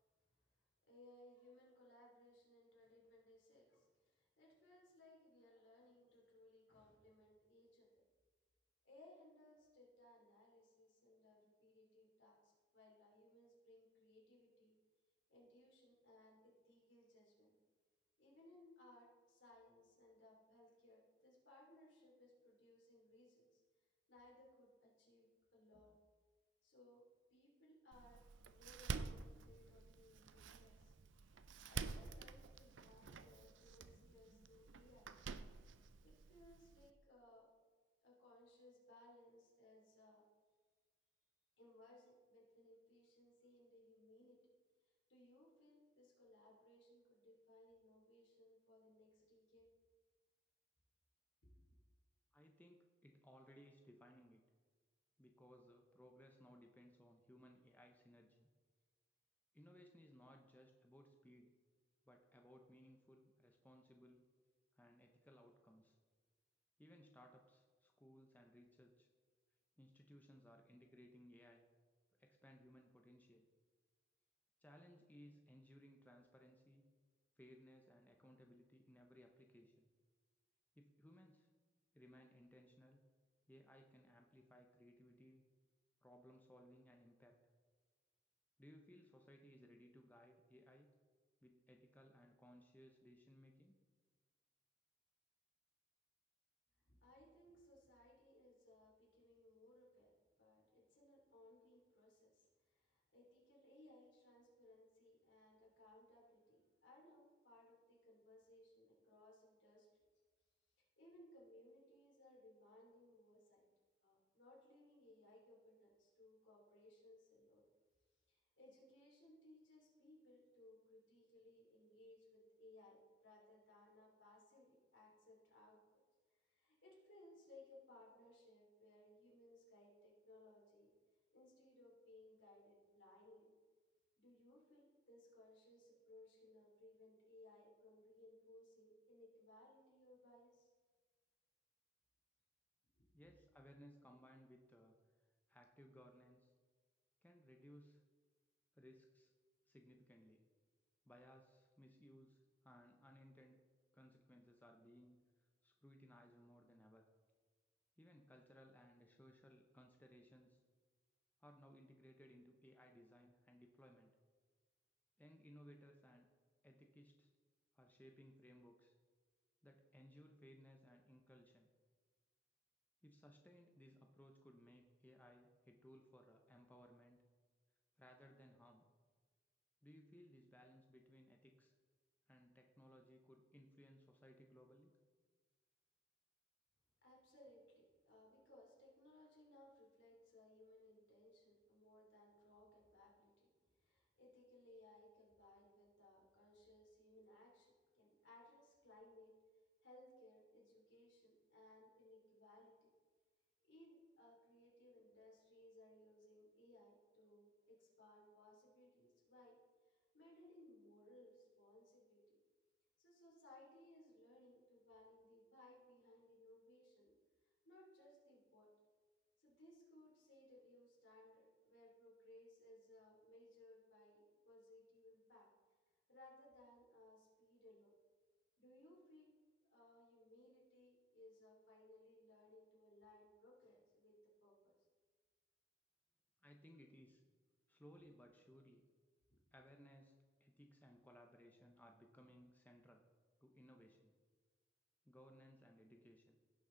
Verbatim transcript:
A I-human collaboration in twenty twenty-six. It feels like we are learning to truly complement each other. A I handles data analysis and uh, repetitive tasks, while uh, humans bring creativity, intuition, and ethical judgment. Even in art, science, and uh, healthcare, this partnership is producing results neither could achieve alone. So, people are realizing they don't need business. Another courage to master human skills through A I. It feels like uh, a conscious balance is uh, emerging between efficiency and the humility. Do you feel this collaboration could define innovation for the next decade? I think it already is defining it because uh, progress now depends on human A I synergy. Innovation is not just about speed but about meaningful, responsible, and ethical outcomes. Even startups, schools, and research institutions are integrating A I to expand human potential. Challenge is ensuring transparency, fairness, and accountability in every application. If humans remain intentional, A I can amplify creativity, problem solving, and impact. Do you feel society is ready to guide A I with ethical and conscious decision making? I think society is uh, becoming more aware, but it's in an ongoing process. Ethical A I, transparency, and accountability are now part of the conversation across industries. Even communities are demanding oversight, uh, not leaving A I governance to corporations alone. Education teaches people to critically engage with A I rather than uh, passively accept outputs. It feels like a partnership where humans guide technology instead of being guided blindly. Do you feel this cautious approach can uh, prevent A I from reinforcing inequality or bias? Yes, awareness combined with uh, active governance can reduce risks significantly. Bias, misuse, and unintended consequences are being scrutinized more than ever. Even cultural and social considerations are now integrated into A I design and deployment. Young innovators and ethicists are shaping frameworks that ensure fairness and inclusion. If sustained, this approach could make A I a tool for uh, empowerment rather than harm. Do you feel this balance between ethics and technology could influence society globally? Absolutely, uh, because technology now reflects uh, human intention more than raw capability. Ethical A I combined with uh, conscious human action can address climate, healthcare, education, and inequality. Even uh, creative industries are using A I to expand possibilities while maintaining moral responsibility. So, society is learning to value the why behind innovation, not just the what. So, this could set a new standard where progress is uh, measured by positive impact rather than uh, speed alone. Do you feel uh, humility is uh, finally learning to align progress with the purpose? I think it is. Slowly but surely, awareness, ethics, and collaboration are becoming central to innovation, governance, and education.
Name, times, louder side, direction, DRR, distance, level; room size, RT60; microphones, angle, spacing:
voice 1, 0.9-8.0 8.8-14.8 15.3-17.6 18.2-23.6 24.1-26.0 26.6-30.9 31.7-35.1 36.0-37.5 38.0-40.3 41.6-44.4 45.1-49.7 51.4-51.6 96.8-109.9 111.0-113.6 114.0-117.6 118.3-125.8 126.4-130.9 131.3-133.5 134.2-140.7 142.9-143.1 187.0-199.4 199.8-202.9 203.7-209.6 209.9-212.4 213.0-217.1 217.4-218.7 219.4-225.5 226.1-227.9 228.6-229.3 229.7-234.7 239.3-239.4, left 1 dB, 85° left, -2 dB, 3.1 m, -65 dB
Door, 27.9-36.9, right 5 dB, 85° right, 0.5 m, -50 dB
voice 2, 52.3-54.4 55.2-58.5 59.5-61.5 62.0-64.3 64.8-66.0 66.8-69.1 69.8-71.7 72.2-73.5 74.6-76.9 77.4-79.9 80.8-81.5 81.9-83.0 83.5-85.4 86.0-87.4 88.6-90.9 91.4-93.8 143.1-145.0 145.5-146.5 147.2-148.0 148.7-149.3 149.7-150.4 151.0-153.6 153.9-155.2 155.6-157.1 158.0-160.6 161.4-164.1 165.2-166.3 166.6-167.3 167.7-168.9 169.6-171.7 173.0-177.2 178.0-178.9 179.8-181.7 182.3-184.9 236.4-237.2 237.7-238.8 239.5-240.1 240.4-243.0 243.4-244.2 245.0-246.4, equal, 10° left, 3 dB, 0.7 m, -64 dB
16.5 x 6.0 x 3.9 m, 1.4 s
head